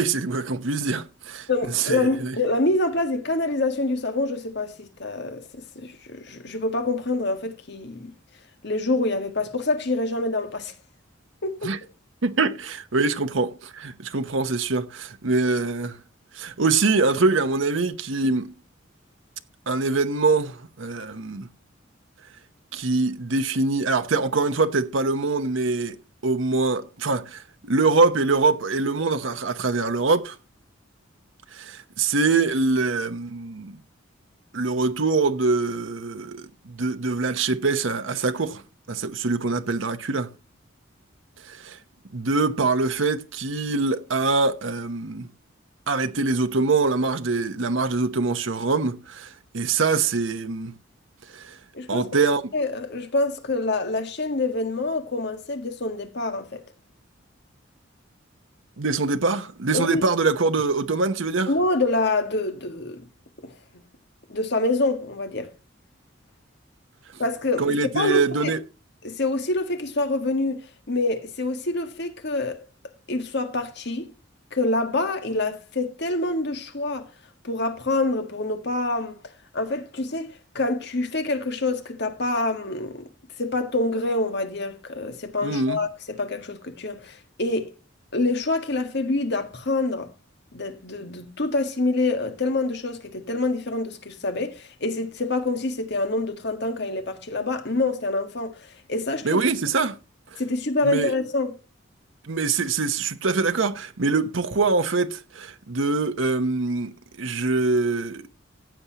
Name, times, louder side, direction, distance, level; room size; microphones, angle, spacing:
voice 1, 0.0-1.5 1.7-2.4 11.6-11.8 12.2-16.0 16.3-18.5 19.7-21.5 22.7-26.0 26.2-30.4 31.5-33.8 34.5-36.4 36.7-38.6 38.9-40.3 41.4-41.8 42.1-45.3 45.9-50.7 51.3-51.6 51.9-52.4 58.8-61.5 67.6-68.6 85.4-85.8 99.2-100.0 100.3-100.4 100.8-101.1 102.3-108.2, right 3 dB, 85° right, 0.9 m, -24 dB
voice 2, 1.5-8.1 8.6-10.7 11.4-11.7 51.7-52.2 52.5-56.6 59.7-60.0 61.5-63.1 63.4-63.5 64.3-65.5 67.2-68.5 69.0-70.6 70.9-72.6 73.1-74.1 74.5-77.1 77.4-79.2 79.5-83.1 83.4-87.7 88.1-90.1 90.5-99.4 100.4-101.6, left 2 dB, 60° left, 1.8 m, -26 dB
15.0 x 8.2 x 3.0 m
head